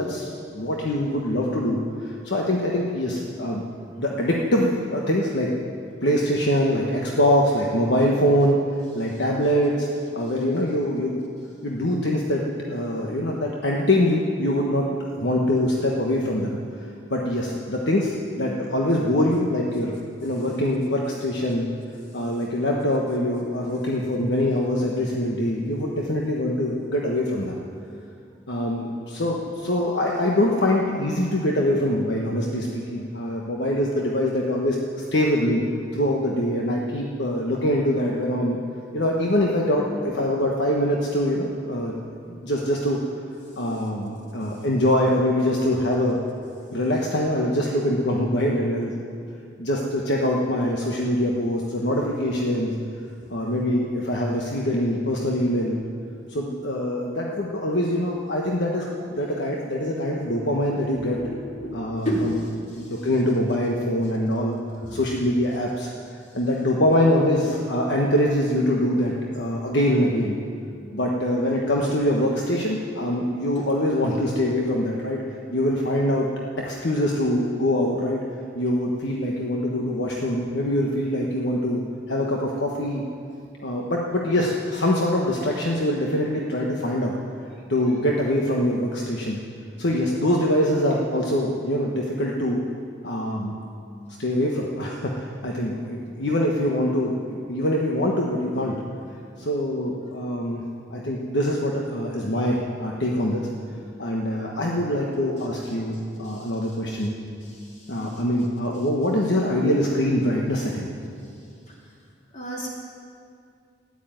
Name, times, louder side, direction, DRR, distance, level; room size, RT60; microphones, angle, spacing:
voice 1, 0.0-3.6 4.0-5.5 6.0-8.6 8.9-11.2 11.6-16.6 17.1-21.7 22.1-27.5 28.5-34.8 35.1-35.6 35.9-38.6 38.9-41.9 42.3-43.0 43.6-46.2 46.7-49.0 49.6-52.7 53.3-55.8 56.3-61.2 61.7-62.4 62.7-64.6 64.9-65.9 66.3-70.4 70.9-75.2 75.5-76.3 76.6-78.2 78.5-81.8 82.1-83.0 83.6-87.1 87.7-89.4 89.8-92.6 93.0-93.5 94.2-98.7 99.4-100.6 100.9-103.5 104.0-107.1 107.9-110.9, left 1 dB, 60° left, -1 dB, 1.3 m, -24 dB
voice 2, 61.2-62.4 64.8-64.9 69.5-69.6 73.6-73.7 108.0-108.2 112.3-112.7, equal, 40° left, -4 dB, 3.4 m, -30 dB
13.5 x 10.0 x 9.1 m, 2.4 s
head